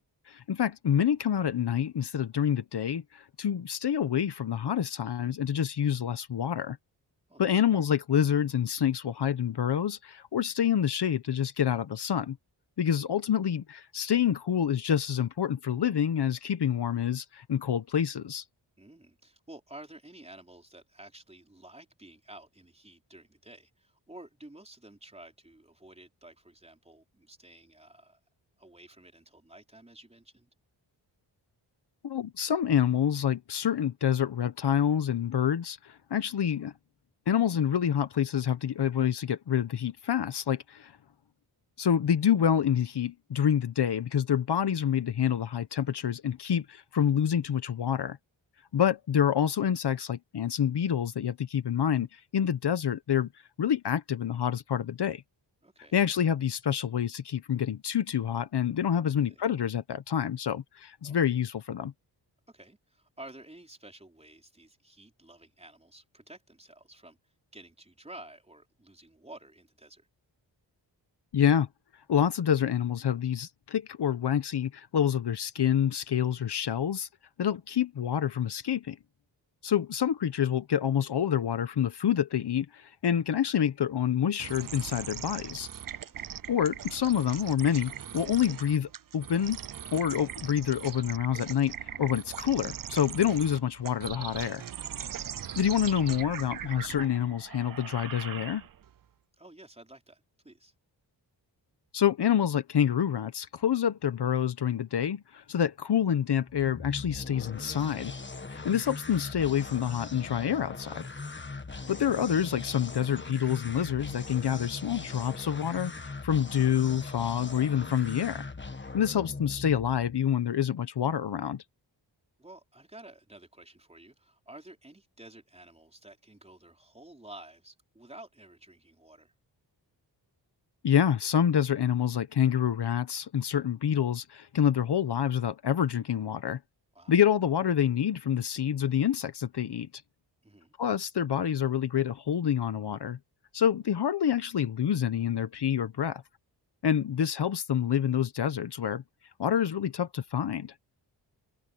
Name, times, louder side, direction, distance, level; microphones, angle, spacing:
voice 1, 0.3-6.8 7.4-12.4 12.8-18.4 32.0-36.7 37.3-40.9 41.8-48.2 48.7-53.3 53.6-55.2 55.9-61.9 71.3-71.7 72.1-77.1 77.4-79.0 79.6-85.7 86.5-89.6 89.9-94.6 95.5-98.6 101.9-108.1 108.5-111.1 111.7-118.5 118.9-121.6 130.8-136.6 137.1-139.9 140.8-143.2 143.5-146.2 146.8-149.0 149.4-150.7, left 9 dB, 65° left, 1.1 m, -27 dB
voice 2, 7.3-7.9 18.8-28.2 28.6-30.5 55.6-56.0 59.1-59.4 61.0-61.2 62.5-67.2 67.5-70.1 85.8-86.2 99.4-100.7 108.5-108.8 122.4-129.3 136.9-137.2 140.4-140.7, right 1 dB, 15° right, 4.7 m, -51 dB
sound 1, 84.4-98.9, right 9 dB, 50° right, 0.7 m, -40 dB
sound 2, 106.4-120.2, left 3 dB, 25° left, 1.7 m, -40 dB
cardioid pair, 85°, 44 cm